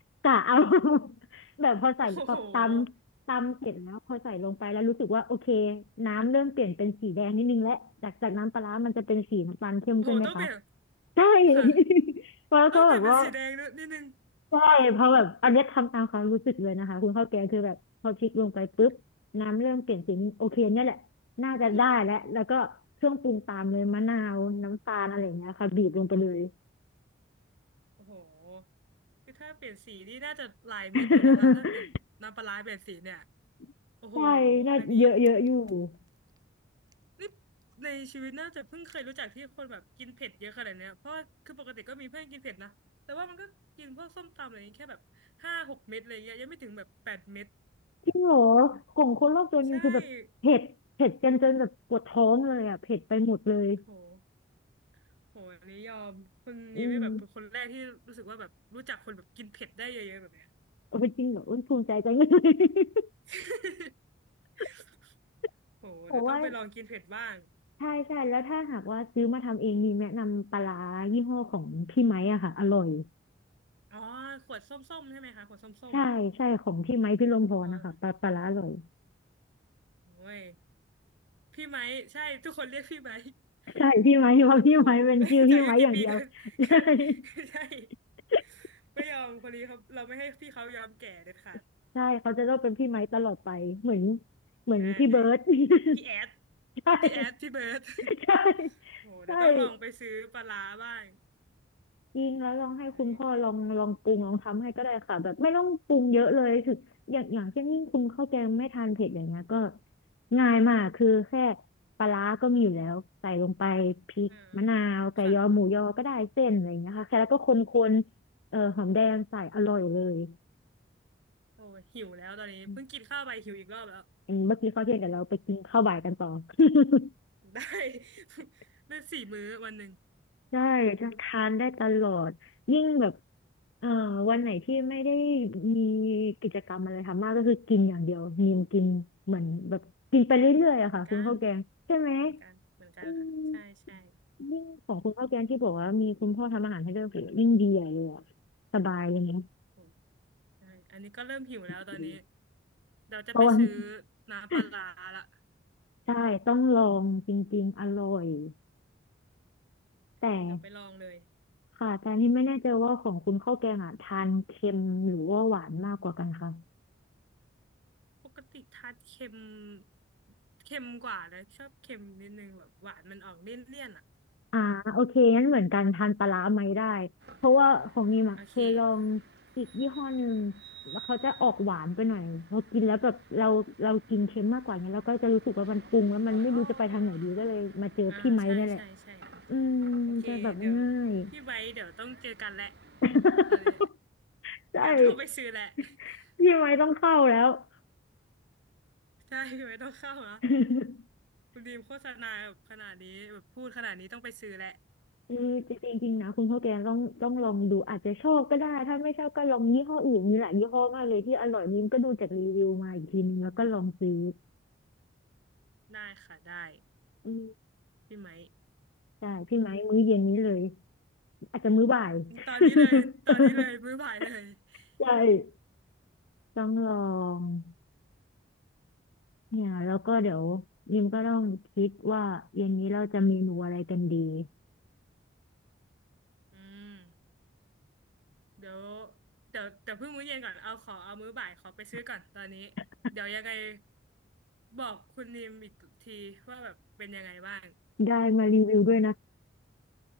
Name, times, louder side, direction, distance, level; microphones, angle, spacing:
voice 1, 0.2-2.2 2.5-2.9 3.3-10.5 11.2-13.3 14.5-17.8 18.0-19.0 19.3-21.0 21.4-22.7 23.0-26.5 30.9-31.9 34.2-36.0 48.1-50.0 50.4-50.7 51.0-53.8 56.8-57.2 60.9-63.1 64.6-64.7 66.1-66.5 67.8-73.0 75.9-78.8 83.8-86.2 86.6-87.2 88.3-88.4 91.9-94.2 94.7-96.0 96.9-97.2 98.3-99.0 99.3-99.7 102.1-106.8 107.1-109.8 110.3-111.6 112.0-118.0 118.5-120.3 122.7-122.8 124.3-127.1 130.5-132.4 132.7-133.2 133.8-139.8 140.1-141.6 141.9-142.4 143.0-143.6 144.4-148.2 148.7-149.5 152.0-152.2 153.3-153.7 154.5-154.7 156.1-158.5 160.2-160.6 161.8-166.6 174.5-177.1 177.4-179.2 179.6-180.5 180.9-188.8 189.5-191.3 193.0-193.9 194.4-195.2 196.4-197.6 200.4-201.0 205.3-214.3 217.2-217.5 219.2-220.7 221.5-223.6 225.0-225.5 226.6-227.6 229.5-234.5 248.0-249.2, left 4 dB, 90° left, 0.6 m, -25 dB
voice 2, 2.0-2.9 10.0-10.6 11.5-11.7 12.7-14.2 21.7-22.0 28.0-28.6 29.3-31.9 32.2-33.2 34.0-35.1 37.2-37.4 37.8-42.7 43.1-47.5 49.7-50.3 53.9-54.2 55.3-60.5 63.3-63.9 64.6-65.1 65.8-67.5 73.9-76.0 77.6-77.9 80.1-80.6 81.5-83.3 83.6-83.8 84.3-86.9 87.2-87.9 88.6-88.7 89.0-91.6 94.8-95.3 96.0-96.3 97.0-98.1 99.0-101.2 102.9-103.2 114.3-114.6 115.2-115.4 121.6-124.0 127.5-130.0 140.8-141.5 142.2-143.3 143.5-144.1 149.8-149.9 150.6-152.2 153.1-154.0 154.3-155.3 160.5-161.2 168.2-169.9 170.6-174.0 178.4-178.8 188.1-189.2 190.1-190.9 191.3-192.7 193.5-193.8 194.8-196.3 199.3-200.4 201.5-204.8 215.9-216.8 218.1-218.5 222.3-224.9 236.5-237.1 238.6-239.2 239.5-242.8 243.1-243.8 244.7-247.7, right 5 dB, 80° right, 1.5 m, -41 dB
sound 1, 34.8-40.0, right 4 dB, 20° right, 6.3 m, -67 dB
sound 2, 177.2-193.9, right 4 dB, 60° right, 5.9 m, -52 dB
head